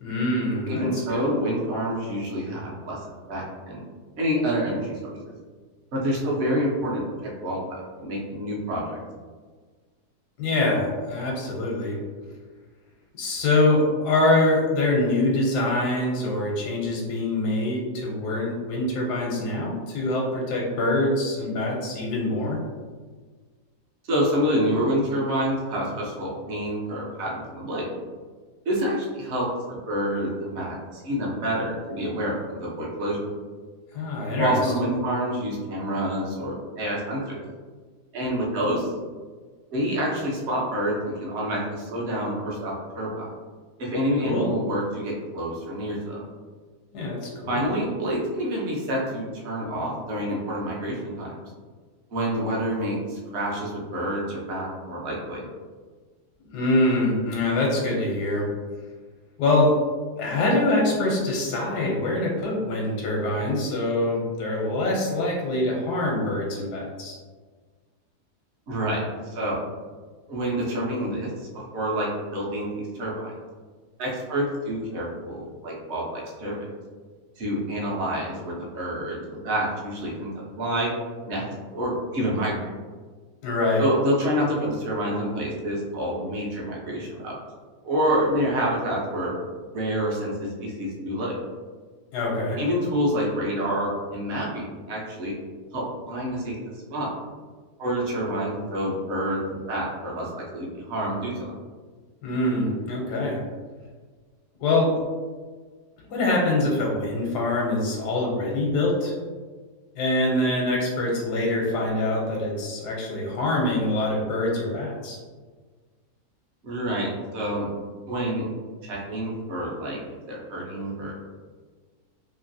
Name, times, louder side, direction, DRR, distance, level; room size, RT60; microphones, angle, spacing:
voice 1, 0.0-1.2 10.4-12.0 13.1-22.6 33.9-34.7 44.2-44.5 46.9-47.6 56.5-58.5 59.4-59.8 60.2-67.2 83.4-83.8 92.1-92.6 102.2-103.4 104.6-104.9 106.1-109.1 110.0-115.2, left 2 dB, 85° left, -2 dB, 1.2 m, -24 dB
voice 2, 0.7-3.0 3.3-3.8 4.2-5.2 5.9-9.0 24.1-27.9 28.6-33.2 34.4-37.4 38.1-38.9 39.7-43.3 43.8-46.2 47.5-51.4 52.1-55.4 68.7-69.0 69.3-69.6 70.3-73.3 74.0-76.7 77.4-80.3 80.6-80.9 81.3-81.4 81.7-82.7 83.8-87.3 87.8-89.3 89.7-91.3 92.6-95.3 95.7-96.6 96.9-97.1 97.8-101.6 116.6-117.7 118.1-118.4 118.8-120.0 120.3-121.1, equal, 55° right, -4 dB, 0.9 m, -27 dB
3.0 x 2.6 x 2.6 m, 1.5 s
omnidirectional pair, 1.7 m